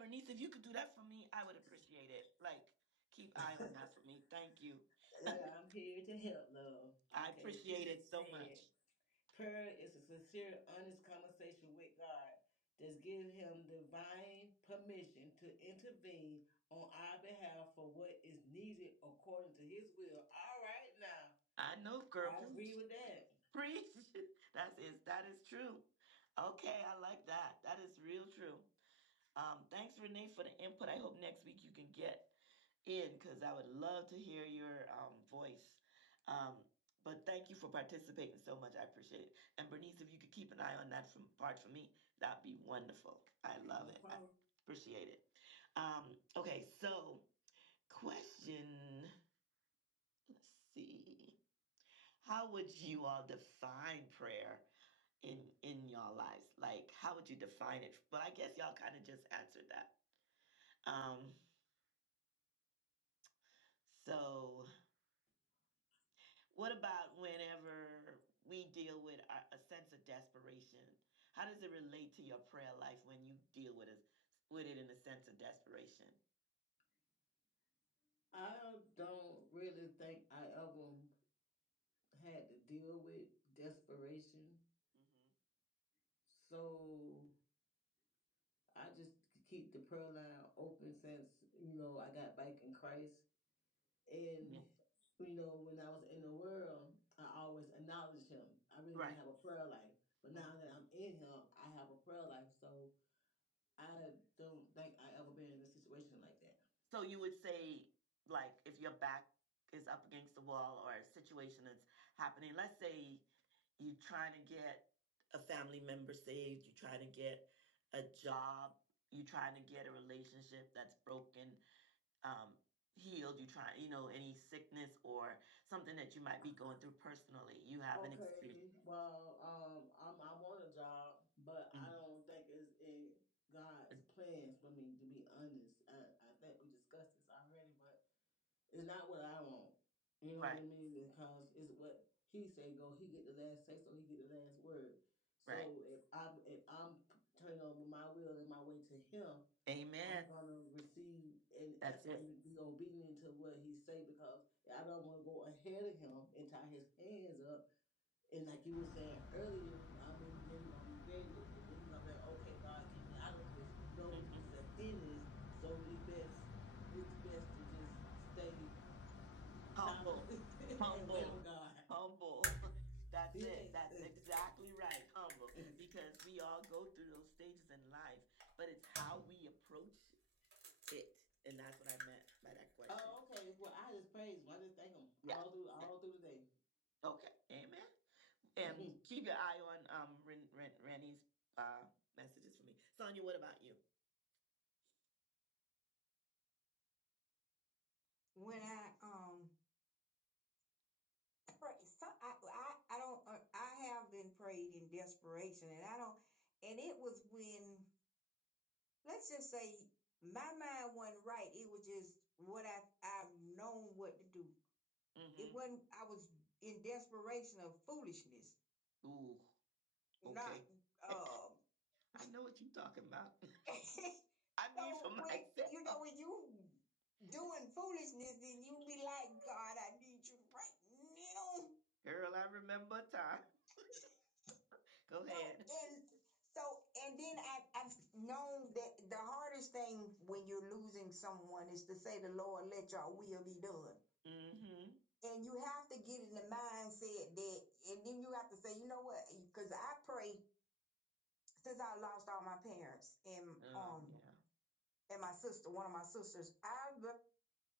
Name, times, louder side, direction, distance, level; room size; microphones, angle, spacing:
voice 1, 0.0-2.6 3.1-5.4 7.1-8.7 21.6-22.6 23.5-29.1 29.4-36.6 37.0-41.9 42.2-44.2 44.7-47.2 47.5-49.2 50.3-51.1 51.9-59.9 60.5-61.4 63.5-63.7 64.0-64.8 66.2-68.2 68.4-74.0 74.5-76.1 84.9-85.0 94.4-94.6 98.9-99.2 100.3-100.4 106.9-107.9 108.3-109.2 109.7-113.2 113.8-114.8 115.3-118.7 119.1-121.9 122.2-122.5 123.0-128.5 131.7-131.9 133.9-134.0 140.4-140.6 145.5-145.7 149.7-150.3 151.8-152.2 164.1-164.4 169.8-170.2 170.8-171.4 171.9-172.7 173.1-175.5 175.8-180.1 180.9-181.1 181.4-182.9 185.2-185.4 187.0-191.2 191.6-191.9 192.2-193.8 215.2-215.6 219.0-219.4 220.2-220.6 221.1-221.4 222.1-223.6 224.6-226.0 229.0-229.5 232.0-233.4 233.8-233.9 234.9-235.6 244.2-245.0 253.6-254.4, right 5 dB, 85° right, 0.4 m, -50 dB
voice 2, 3.3-3.7 5.1-7.8 8.1-8.6 9.3-12.4 12.8-16.4 16.7-21.3 22.2-23.2 43.7-44.3 78.3-81.1 82.1-84.6 86.3-87.3 88.7-89.1 89.5-93.2 94.1-94.7 95.2-99.9 100.2-102.9 103.8-106.5 127.9-133.2 133.5-138.0 138.7-139.7 140.2-142.0 142.3-145.0 145.4-149.4 150.0-157.6 158.3-163.7 163.9-165.2 165.6-166.4 166.9-167.9 168.4-168.7 169.9-171.9 173.3-174.1 175.5-175.7 182.9-186.4 188.6-188.9, left 1 dB, 40° left, 0.7 m, -54 dB
sound 1, 158.7-171.4, left 3 dB, 80° left, 0.3 m, -54 dB
sound 2, 172.4-176.9 177.1-177.2 178.4-179.4 179.7-179.8 180.4-181.0 181.5-182.6 182.8-183.7, right 3 dB, 65° right, 0.8 m, -51 dB
voice 3, 198.4-199.5 201.6-206.1 206.6-207.8 209.0-209.8 210.2-212.1 212.4-214.5 215.4-218.5 220.2-221.5 222.1-222.3 223.7-224.2 224.8-225.4 225.7-226.8 227.2-231.7 233.9-234.1 235.3-236.0 236.5-244.0 245.2-250.4 251.6-254.2 255.1-257.1, left 1 dB, ahead, 0.6 m, -52 dB
2.4 x 2.3 x 3.5 m
head